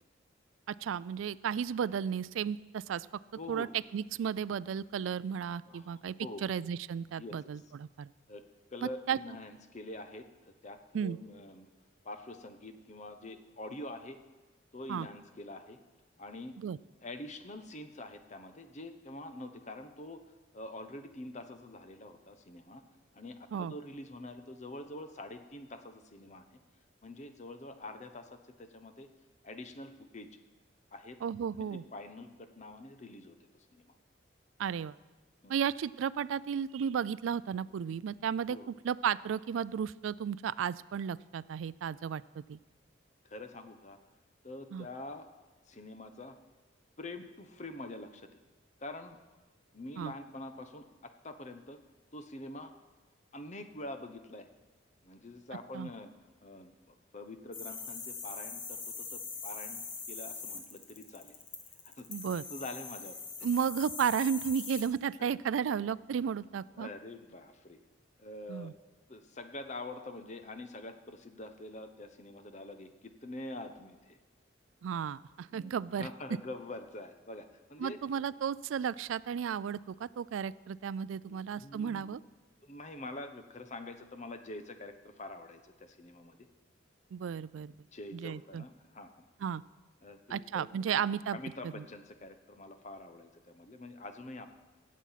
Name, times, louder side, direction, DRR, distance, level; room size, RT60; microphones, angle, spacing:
voice 1, 0.7-3.1 3.5-3.7 3.9-6.1 6.4-8.1 8.8-9.2 10.9-11.2 14.9-15.1 16.6-16.8 23.5-23.7 31.2-31.8 34.6-35.0 35.5-42.6 44.7-44.9 50.0-50.1 55.7-55.9 62.1-62.4 63.4-66.9 68.5-68.7 74.8-76.1 77.8-82.2 87.1-87.7 88.1-88.6 89.4-89.6 90.3-91.4 91.6-91.9, right 7 dB, 85° right, 20 dB, 0.3 m, -34 dB
voice 2, 3.4-3.7 5.7-6.5 7.1-7.5 8.3-8.4 8.7-11.7 12.0-14.2 14.7-15.8 16.2-16.6 17.0-20.2 20.5-22.8 23.1-26.6 27.0-29.1 29.4-30.4 30.9-31.2 31.6-33.9 35.4-35.6 38.5-38.7 43.2-44.0 44.4-45.3 45.7-46.4 47.0-48.3 48.8-49.2 49.7-50.8 51.2-51.8 52.1-52.7 53.3-54.5 55.0-56.1 56.4-59.8 60.1-61.4 61.8-62.1 62.5-63.2 65.2-65.3 66.8-67.8 68.2-68.7 69.1-74.2 75.5-78.0 81.2-82.0 82.6-86.4 87.7-89.2 90.0-90.7 91.0-94.5, left 2 dB, 40° left, 8 dB, 0.9 m, -45 dB
Ratón inalámbrico, 57.5-64.8, left 4 dB, 65° left, 2.0 m, -42 dB
17.5 x 7.5 x 5.7 m, 1.2 s
head